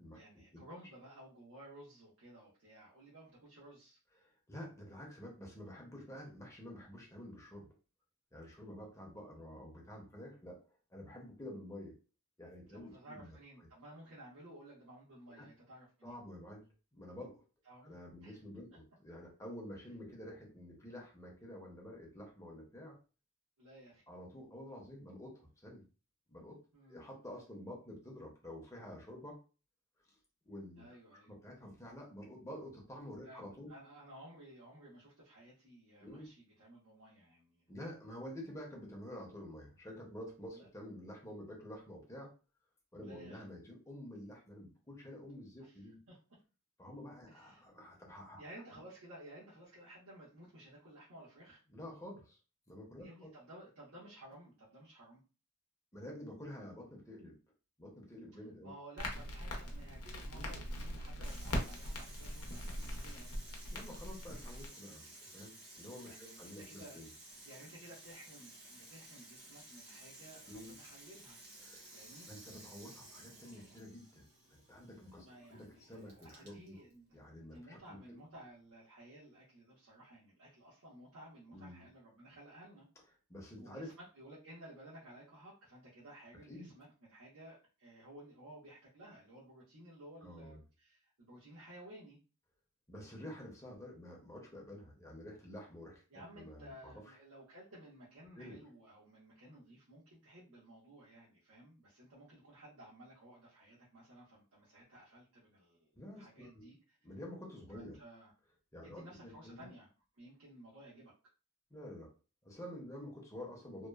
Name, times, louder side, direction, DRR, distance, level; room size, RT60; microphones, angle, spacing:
voice 1, 0.1-4.0 12.7-16.2 17.6-17.9 18.2-18.4 23.6-24.0 26.7-27.0 30.8-31.3 33.2-37.7 40.5-40.7 43.0-43.4 45.6-45.8 46.1-46.2 47.3-47.6 48.4-51.6 53.0-55.2 58.6-63.4 66.0-67.0 67.4-71.4 71.9-72.3 75.2-82.9 83.6-92.2 96.1-105.9 106.2-107.0 107.7-108.3 108.8-109.9 110.1-111.1, right 1 dB, 80° right, -8 dB, 1.0 m, -55 dB
voice 2, 4.2-7.7 8.3-10.6 10.9-11.9 12.4-13.7 15.3-15.5 16.0-17.4 17.8-23.0 24.1-25.8 26.3-26.6 26.9-29.4 30.4-33.7 36.0-36.3 37.7-42.3 42.9-46.0 46.8-48.4 51.7-52.4 52.7-53.3 55.9-57.4 57.8-58.7 60.3-60.5 63.7-67.1 70.5-70.7 71.6-71.9 72.3-74.3 74.5-76.8 77.1-78.0 81.5-81.9 83.3-83.9 86.4-86.7 90.2-90.6 92.9-96.0 96.3-97.2 98.4-98.6 106.0-106.7 107.0-108.0 108.7-109.7 111.7-112.1 112.4-113.9, left 1 dB, 15° left, -1 dB, 0.6 m, -49 dB
Crackle, 59.0-64.7, left 1 dB, 90° left, 0.7 m, -41 dB
Water tap faucet / Sink (filling or washing), 61.2-78.7, right 2 dB, 50° right, 0.9 m, -56 dB
2.9 x 2.0 x 2.2 m, 0.34 s
head